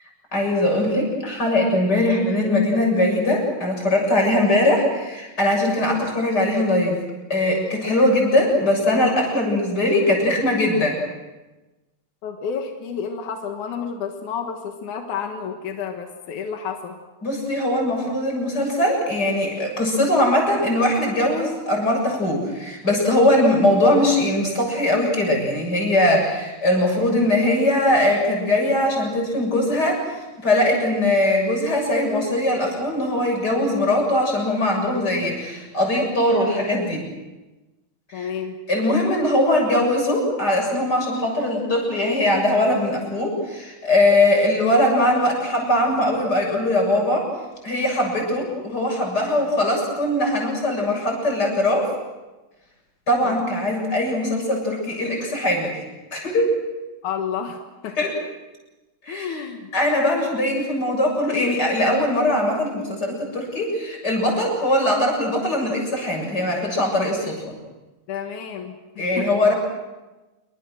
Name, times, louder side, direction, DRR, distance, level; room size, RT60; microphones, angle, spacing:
voice 1, 0.3-7.0 7.3-11.0 17.2-37.0 38.1-38.3 38.7-47.3 47.6-51.9 53.1-55.8 56.1-56.6 58.0-58.1 59.1-59.4 59.7-67.5 69.0-69.5, left 1 dB, 30° left, 1 dB, 8.0 m, -21 dB
voice 2, 12.2-17.0 38.1-38.6 53.2-53.4 57.0-57.9 59.1-59.7 68.1-69.4, left 7 dB, 85° left, 4 dB, 3.0 m, -30 dB
27.5 x 24.5 x 6.4 m, 1.1 s
omnidirectional pair, 3.4 m